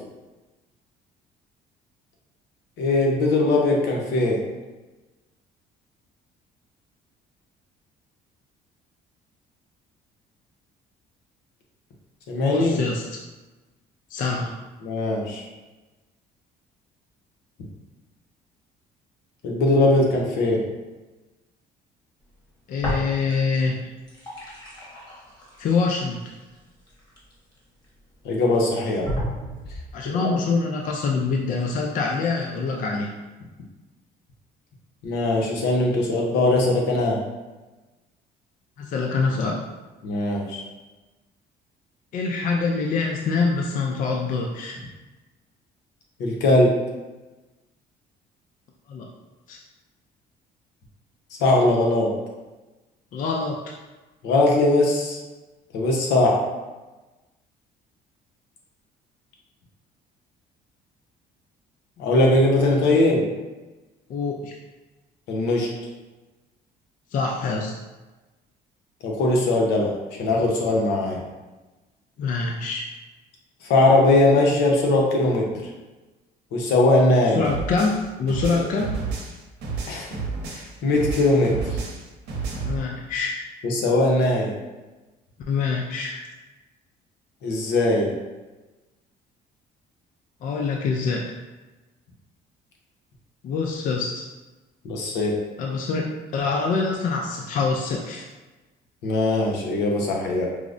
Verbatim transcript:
إيه البيض الأبيض كان فين؟ سامعني؟ Ossirost. سامع. ماشي. البيض الأبيض كان فين؟ إيه في واشنطن. إجابة صحيحة. عشان هو مشهور ان انا اكسر البيت ده، لو سألت عليه اقول لك عليه. ماشي، اسألني أنت سؤال بقى ولا أسألك أنا؟ هسألك انا سؤال. ماشي. ايه الحاجة اللي ليها اسنان بس ما بتعضش؟ الكلب. غلط. صح ولا غلط؟ غلط. غلط ليه بس؟ طب إيه الصح؟ أقول لك إجابة تاني طيب؟ قول. المشط. صح يا اسطى. طب خد السؤال ده بقى عشان آخد سؤال معايا. ماشي. في عربية ماشية بسرعة كيلومتر والسواق نايم. بسرعة كام؟ بسرعة كام؟ مية كيلومتر ماشي. والسواق نايم. ماشي. ازاي؟ اقول لك ازاي. بص يا اسطى. بص ايه؟ بس العربية اصلا على السطح والسقف. ماشي، إجابة صحيحة.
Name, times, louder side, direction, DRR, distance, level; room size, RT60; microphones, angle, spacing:
voice 1, 2.8-4.4 12.3-12.8 14.8-15.4 19.4-20.6 28.2-29.1 30.1-30.3 35.0-37.2 40.0-40.6 46.2-46.7 51.3-52.1 54.2-55.2 55.7-56.4 62.0-63.2 65.3-65.7 69.0-69.9 70.2-71.2 73.6-75.5 76.5-77.4 79.9-80.1 80.5-81.6 83.6-84.5 87.4-88.1 94.8-95.4 99.0-100.5, left 2 dB, 85° left, -1 dB, 0.8 m, -20 dB
voice 2, 12.4-13.2 14.1-14.5 22.7-23.9 25.6-26.2 29.9-33.1 38.8-39.6 42.1-44.8 48.9-49.1 49.5-49.6 53.1-53.6 64.1-64.5 67.1-67.7 72.2-72.9 77.3-77.9 78.2-78.9 82.6-83.3 85.5-86.2 90.4-91.4 93.4-94.2 95.6-96.0 96.3-98.2, left 4 dB, 50° left, 0 dB, 0.4 m, -25 dB
sound 1, 22.8-23.6 23.9-27.9 28.4-28.5 29.1-29.9, equal, 25° left, 1.2 m, -33 dB
sound 2, 77.4-80.7 80.9-82.8, right 4 dB, 70° right, 0.8 m, -31 dB
4.7 x 2.1 x 2.5 m, 1.2 s
cardioid pair, 110°, 17 cm